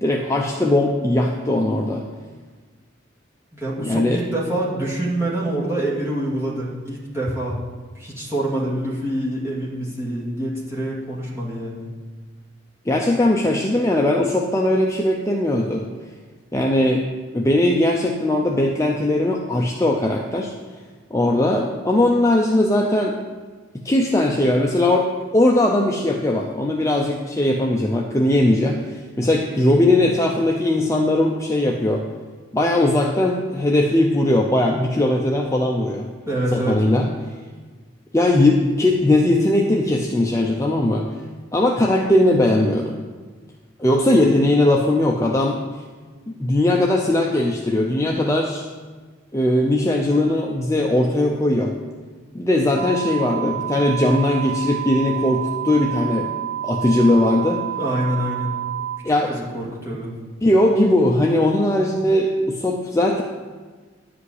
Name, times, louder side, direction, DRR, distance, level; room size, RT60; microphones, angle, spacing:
voice 1, 0.0-2.0 3.8-4.2 12.9-15.9 16.5-17.0 17.3-20.5 21.1-23.2 23.8-32.0 32.5-36.1 36.5-37.1 38.1-41.1 41.5-43.0 43.8-45.6 46.3-48.6 49.3-51.7 52.3-56.3 56.6-57.7 59.0-59.3 60.4-63.2, left 1 dB, 15° left, 0 dB, 0.5 m, -19 dB
voice 2, 3.5-7.6 7.9-11.9 36.3-36.8 57.8-58.5 59.3-60.1, right 1 dB, 15° right, -6 dB, 2.2 m, -26 dB
sound 1, 52.8-59.0, right 11 dB, 45° right, 0.7 m, -28 dB
11.0 x 5.1 x 8.2 m, 1.4 s
head